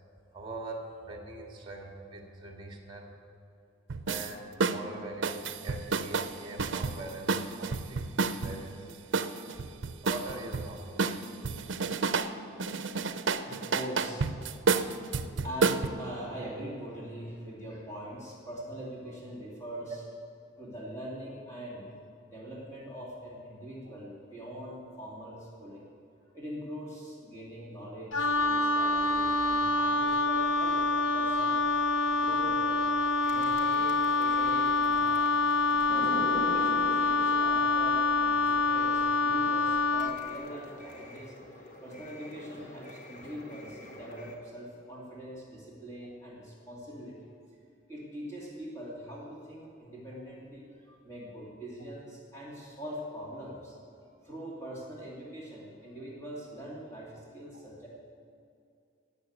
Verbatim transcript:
However, blending in strength with traditional and moral values can create a more balanced and positive living system. So what are your thoughts? Yes, and uh, I agree totally with your points. Personal education refers to the learning and development of an individual beyond formal schooling. It includes gaining knowledge, skills, values, and which that help a person grow mentally, emotionally, socially, and all. Personal education shapes character and prepares individuals for real life challenges. Personal education helps individuals develop self confidence, discipline, and responsibility. It teaches people how to think independently, make good decisions, and solve problems. Through personal education, individuals learn life skills such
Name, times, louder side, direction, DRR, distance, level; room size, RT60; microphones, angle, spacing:
voice 1, 0.3-3.1 4.1-8.0 8.4-9.2 10.0-11.0 19.9-20.0, right 2 dB, 25° right, 1 dB, 2.0 m, -42 dB
sound 1, 3.9-4.3 4.6-4.8 5.2-8.7 9.1-10.7 11.0-12.3 12.6-15.9, right 4 dB, 70° right, 0.6 m, -30 dB
voice 2, 13.4-14.3 15.1-19.9 20.6-25.8 26.3-31.6 32.1-35.3 35.9-41.3 41.8-47.1 47.9-53.8 54.2-57.9, equal, 15° left, -6 dB, 2.7 m, -43 dB
Wind instrument woodwind instrument, 28.1-40.2, left 3 dB, 80° left, 0.9 m, -26 dB
sound 2, 33.2-37.9 38.5-38.6 38.9-39.0 39.3-44.3, left 1 dB, 40° left, 1.5 m, -45 dB
13.0 x 8.5 x 8.2 m, 2.5 s
head